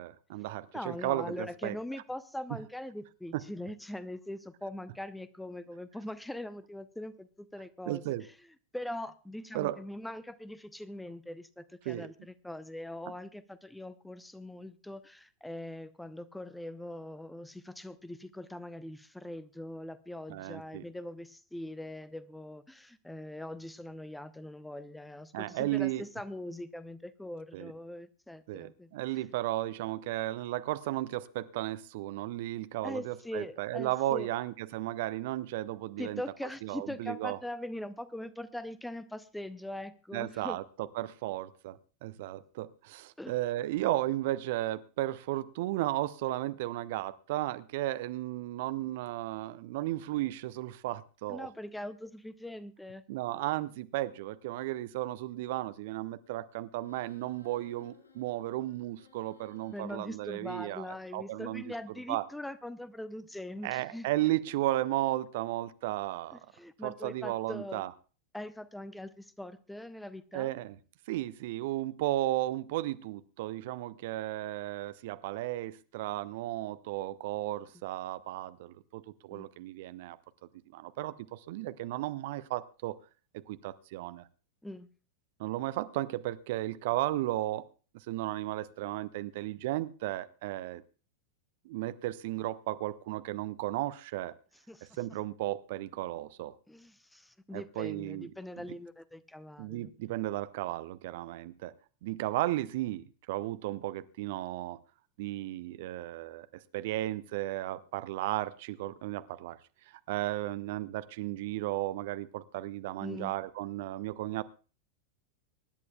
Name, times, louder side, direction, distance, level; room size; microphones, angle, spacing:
voice 1, 0.0-1.8 3.3-3.4 7.9-8.2 9.5-9.8 11.8-12.1 20.3-20.8 25.3-26.0 27.5-27.7 28.5-36.2 36.6-37.4 40.1-40.6 40.9-51.5 53.1-61.7 62.1-62.2 63.6-66.4 66.8-67.9 70.3-70.8 71.1-80.2 80.7-83.0 83.3-84.3 85.4-87.7 87.9-90.8 91.6-94.3 95.0-96.5 97.5-98.3 99.6-101.7 102.0-104.8 105.2-109.6 109.9-114.4, right 16 dB, 50° right, 0.7 m, -34 dB
voice 2, 0.7-8.3 8.7-28.9 32.8-34.3 36.0-40.6 43.2-43.3 51.3-53.0 59.7-64.1 66.5-67.9 68.3-70.5 79.3-79.5 84.6-84.9 94.7-94.9 96.7-99.9 113.0-113.3, left 1 dB, 5° left, 0.7 m, -42 dB
sound 1, 56.8-59.8, left 4 dB, 75° left, 5.5 m, -60 dB
24.5 x 11.0 x 2.3 m
figure-of-eight pair, 90°, 0 cm